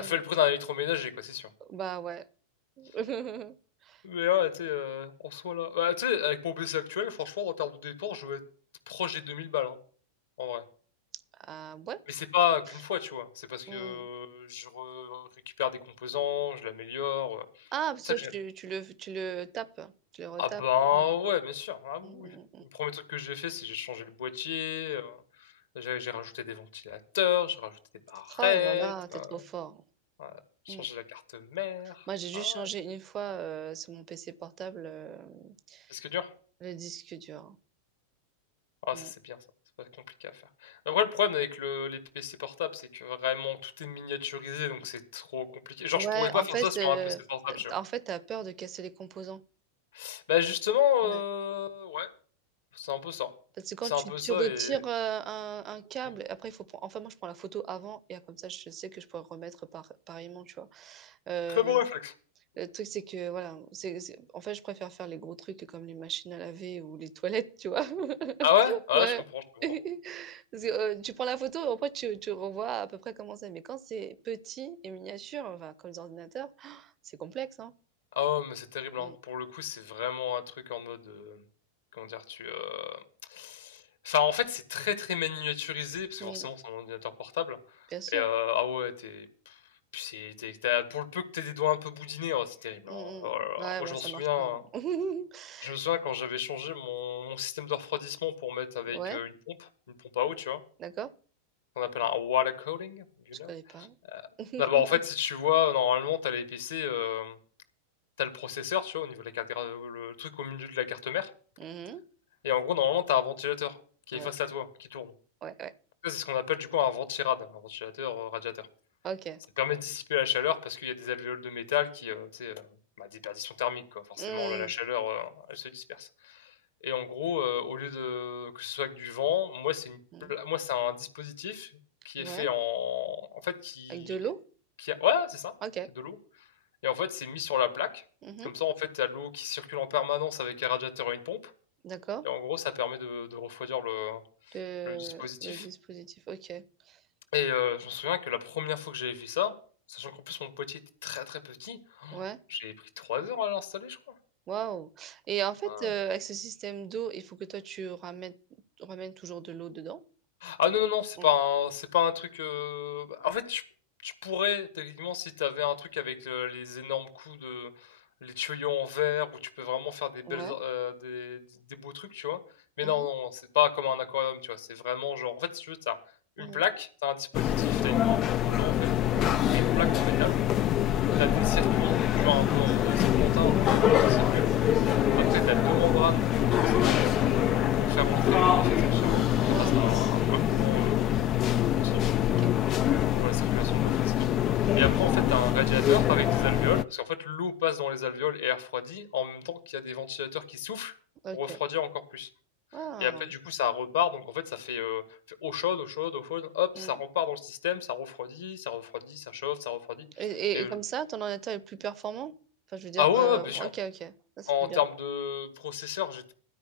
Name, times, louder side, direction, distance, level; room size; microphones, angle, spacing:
voice 1, 0.0-1.5 4.0-8.4 8.9-9.8 10.4-10.6 12.1-15.3 15.6-17.7 18.0-18.3 20.4-22.3 22.7-27.8 28.1-29.3 30.2-30.3 30.6-32.1 32.3-32.7 35.9-36.3 38.9-39.4 39.8-39.9 40.2-47.7 49.9-52.1 52.7-53.3 53.8-54.8 61.5-62.1 68.4-69.1 78.1-81.4 82.0-83.0 83.3-87.6 88.1-89.6 89.9-94.6 95.6-99.7 100.1-100.6 101.7-103.5 104.1-104.2 104.6-107.4 108.2-111.3 112.4-113.8 114.1-115.1 116.0-118.7 119.6-122.7 123.0-126.5 126.8-131.7 132.0-134.2 134.8-135.5 136.0-136.2 136.8-138.0 138.4-141.4 142.2-144.2 144.5-144.6 144.8-145.7 147.3-149.5 149.9-152.2 152.5-154.1 155.7-155.9 160.4-163.6 164.0-171.4 171.7-172.4 172.8-176.0 176.4-178.2 178.5-178.8 179.5-180.4 181.2-184.5 185.2-192.0 193.1-200.9 201.3-202.3 203.0-205.0 205.3-210.1 210.5-210.7 213.0-213.7 214.5-216.3, left 10 dB, 60° left, 1.7 m, -31 dB
voice 2, 1.7-2.2 2.8-3.6 3.8-4.0 11.4-12.0 13.7-14.1 17.7-20.6 20.9-21.1 22.0-22.7 28.3-29.8 30.7-30.8 32.1-35.9 36.6-37.6 38.9-39.1 45.9-47.2 47.7-49.4 51.0-51.2 53.6-61.8 62.6-69.2 69.6-76.9 77.2-77.7 79.0-79.2 86.2-86.5 87.9-88.3 92.9-95.8 98.9-99.2 100.8-101.1 103.5-104.0 104.4-105.0 111.6-112.0 114.1-114.3 115.4-115.7 119.0-119.4 124.2-124.7 130.1-130.3 132.2-132.5 133.9-134.4 135.6-135.9 138.2-138.5 141.8-142.3 144.5-147.0 152.1-152.4 154.5-158.3 158.8-160.0 161.2-161.3 170.3-170.5 172.8-173.1 176.4-176.6 179.1-179.4 181.7-182.0 189.5-189.8 192.4-192.5 196.5-196.6 201.2-201.6 202.7-203.3 206.7-207.0 210.2-212.3 212.7-214.8, right 9 dB, 30° right, 0.9 m, -36 dB
sound 1, 177.3-196.8, left 11 dB, 35° left, 0.5 m, -24 dB
13.0 x 5.0 x 8.2 m
figure-of-eight pair, 90°, 0 cm